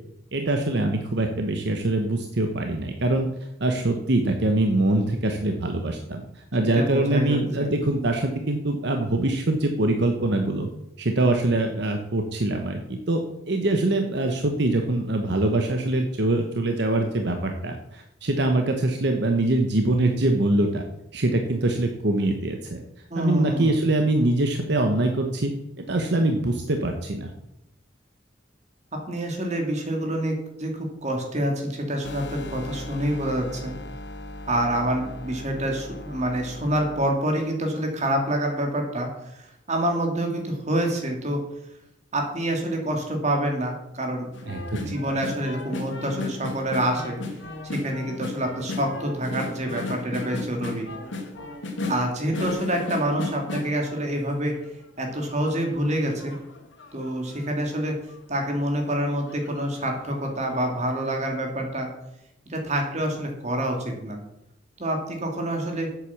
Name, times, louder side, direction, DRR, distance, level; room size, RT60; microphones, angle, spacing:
voice 1, 0.3-3.3 3.6-10.7 11.0-13.2 13.5-20.8 21.1-22.8 23.2-25.5 25.8-27.3 44.5-44.9, right 2 dB, 65° right, 4 dB, 1.0 m, -24 dB
voice 2, 6.7-7.7 23.1-23.8 29.1-33.7 34.5-41.4 42.1-44.3 44.9-47.2 47.6-50.9 51.9-54.6 55.0-56.3 56.9-57.9 58.3-61.9 62.5-64.2 64.8-65.9, right 1 dB, 40° right, 2 dB, 2.5 m, -27 dB
sound 1, 32.0-37.0, left 1 dB, 65° left, 0.8 m, -39 dB
sound 2, 44.3-54.7 55.1-57.5 58.1-58.2 58.5-58.7 59.3-60.2 60.6-60.7, left 2 dB, 85° left, 2.0 m, -35 dB
8.3 x 8.2 x 7.2 m, 0.86 s
head